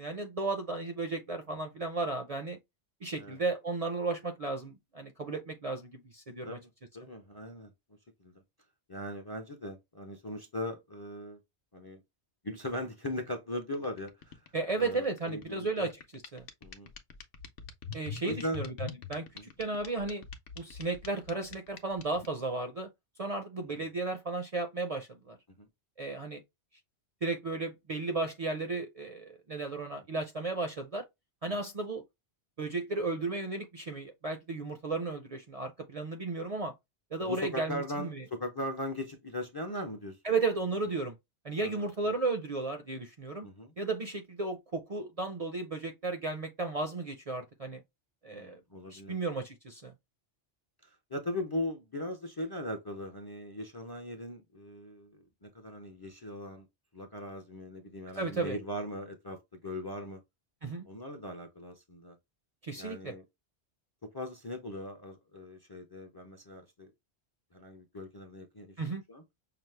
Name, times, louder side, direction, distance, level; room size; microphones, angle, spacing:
voice 1, 0.0-2.6 3.0-6.6 14.5-16.5 17.9-20.2 20.6-22.9 23.2-25.4 26.0-26.4 27.2-31.0 31.4-32.0 32.6-36.7 37.1-38.2 40.2-41.2 41.4-43.5 43.8-47.8 48.2-48.6 48.9-49.9 58.2-58.6 60.6-60.9 62.6-63.1 68.8-69.0, right 3 dB, 45° right, 0.5 m, -34 dB
voice 2, 6.9-7.7 8.2-8.3 8.9-11.4 11.7-12.0 12.4-14.4 14.8-15.9 16.6-16.9 18.2-18.6 19.3-19.5 23.6-23.8 25.6-25.7 31.4-31.6 37.2-40.2 41.6-42.1 43.4-43.7 48.3-49.2 50.8-56.7 56.9-60.2 60.8-62.2 62.8-63.2 64.0-66.9 67.5-68.8 69.1-69.2, left 1 dB, 30° left, 0.5 m, -39 dB
sound 1, 13.7-22.3, left 7 dB, 60° left, 0.8 m, -42 dB
5.8 x 2.0 x 3.2 m
omnidirectional pair, 1.1 m